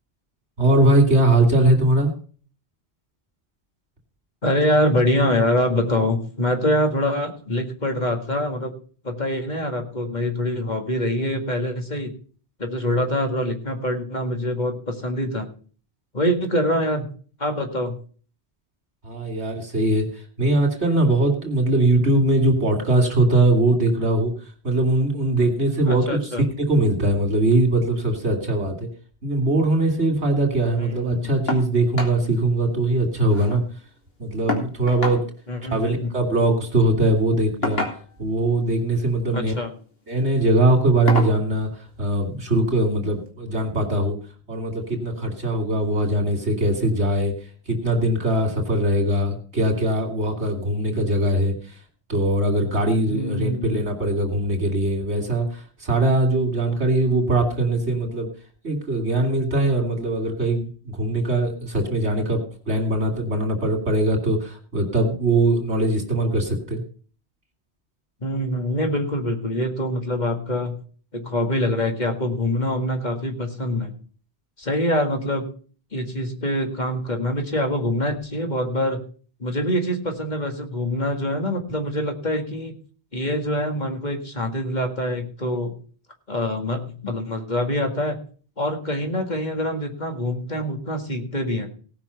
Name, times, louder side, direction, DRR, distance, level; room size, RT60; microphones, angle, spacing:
voice 1, 0.6-2.1 19.0-24.3 24.6-26.0 26.6-28.8 29.2-33.6 34.2-35.2 35.6-37.8 38.2-39.5 40.1-41.7 42.0-44.2 44.5-47.3 47.7-51.8 52.1-58.3 58.6-66.8, right 1 dB, 90° right, 4 dB, 3.0 m, -21 dB
voice 2, 4.4-8.7 9.0-12.1 12.6-15.5 16.1-17.1 17.4-18.0 25.9-26.5 30.8-31.3 35.5-36.1 39.3-39.7 53.1-53.8 68.2-70.8 71.1-73.9 74.6-75.5 75.9-79.0 79.4-82.8 83.1-85.8 86.3-88.2 88.6-91.7, left 1 dB, 40° left, 4 dB, 2.1 m, -24 dB
sound 1, 31.5-31.7 32.0-32.2 32.6-32.7 32.9-33.6 34.5-35.2 36.5-36.7 37.6-38.3 39.3-39.6 40.1-40.3 41.1-41.4 42.7-42.8 43.3-43.4, left 2 dB, 65° left, 2.9 m, -28 dB
18.0 x 6.1 x 5.6 m, 0.41 s
omnidirectional pair, 1.1 m